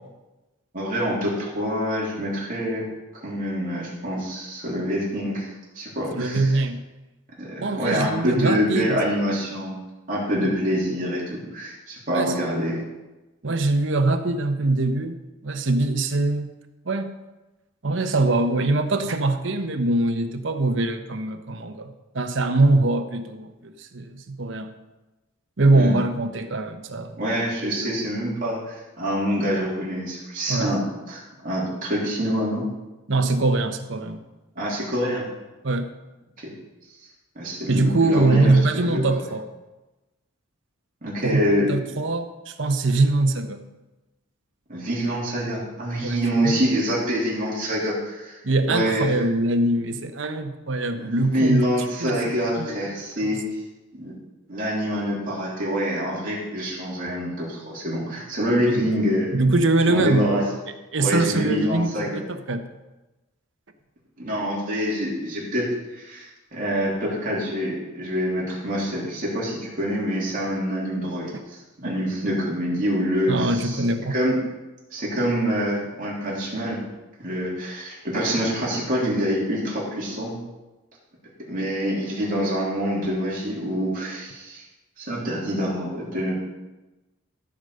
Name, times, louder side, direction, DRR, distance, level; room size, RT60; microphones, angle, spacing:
voice 1, 0.7-2.9 3.2-6.5 7.4-9.8 10.1-12.8 25.7-26.0 27.2-32.6 34.5-35.2 36.4-36.5 37.3-38.6 38.9-39.0 41.0-41.7 44.7-48.4 48.7-49.3 51.0-53.6 54.0-54.1 54.5-59.3 59.9-60.4 61.0-62.2 64.2-73.8 74.1-74.4 74.9-76.8 77.2-80.4 81.5-84.6 85.0-86.3, equal, 40° right, -6 dB, 3.3 m, -26 dB
voice 2, 6.1-6.8 7.6-9.0 10.4-10.5 12.1-12.3 13.4-16.5 16.8-17.1 17.8-24.7 25.6-27.2 30.5-30.7 33.1-34.2 35.6-35.9 37.7-39.4 41.2-43.7 46.0-46.2 46.4-46.6 48.4-51.7 52.0-52.2 52.6-52.8 53.3-53.4 58.7-58.9 59.3-60.3 60.9-62.7 71.3-71.4 73.3-74.2, right 2 dB, 60° right, 7 dB, 0.9 m, -23 dB
14.5 x 5.0 x 6.7 m, 1.1 s
head